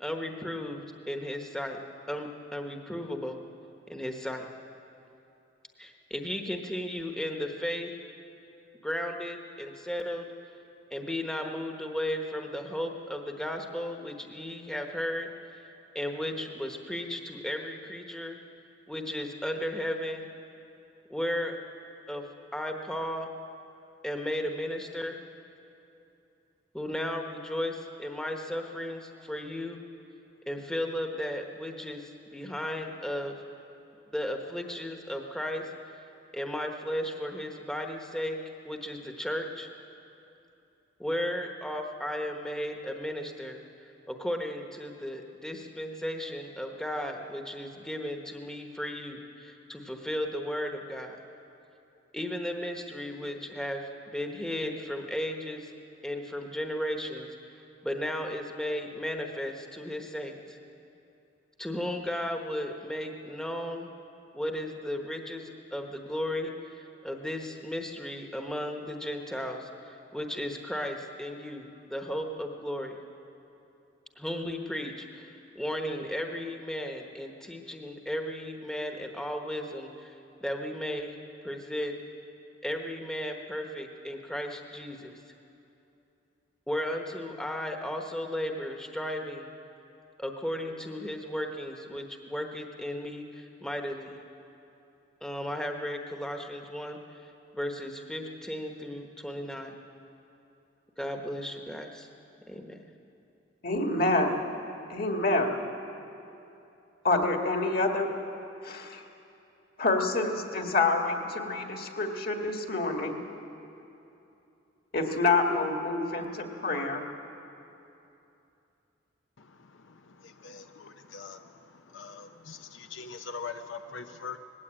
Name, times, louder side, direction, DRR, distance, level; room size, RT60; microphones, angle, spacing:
voice 1, 0.0-1.8 2.1-3.4 3.9-4.5 5.8-7.9 8.8-10.3 10.9-15.6 15.9-18.4 18.9-20.3 21.1-21.6 22.1-22.3 22.5-23.3 24.0-25.2 26.7-29.8 30.5-33.3 34.1-35.7 36.3-38.4 38.6-39.7 41.0-43.6 44.1-51.2 52.1-55.7 56.0-57.3 57.8-60.6 61.6-63.9 64.3-73.0 74.2-80.1 80.4-81.1 81.4-82.0 82.6-85.1 86.7-89.5 90.2-94.1 95.2-97.0 97.6-99.7 101.0-102.1 102.5-102.8, equal, 5° left, 3 dB, 1.0 m, -35 dB
voice 2, 103.6-104.4 104.9-105.5 107.0-108.1 108.6-109.0 109.8-113.2 114.9-117.0, left 2 dB, 50° left, 3 dB, 1.8 m, -27 dB
voice 3, 119.9-121.5 121.9-124.4, left 5 dB, 80° left, 7 dB, 0.7 m, -42 dB
19.5 x 16.0 x 8.8 m, 2.8 s
head